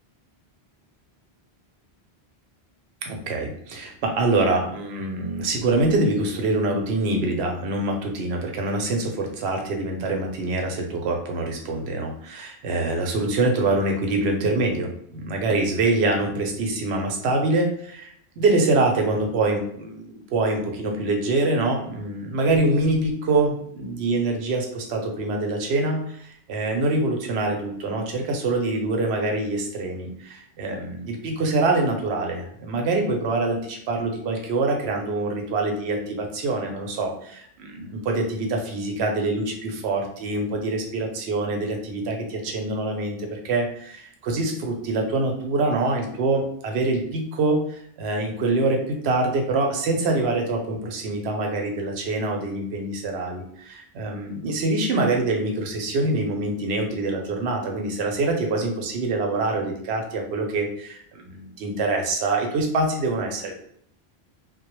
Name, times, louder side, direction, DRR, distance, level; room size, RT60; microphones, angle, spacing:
voice 1, 3.0-63.5, right 2 dB, 80° right, 2 dB, 0.8 m, -25 dB
2.1 x 2.0 x 2.9 m, 0.67 s
omnidirectional pair, 1.1 m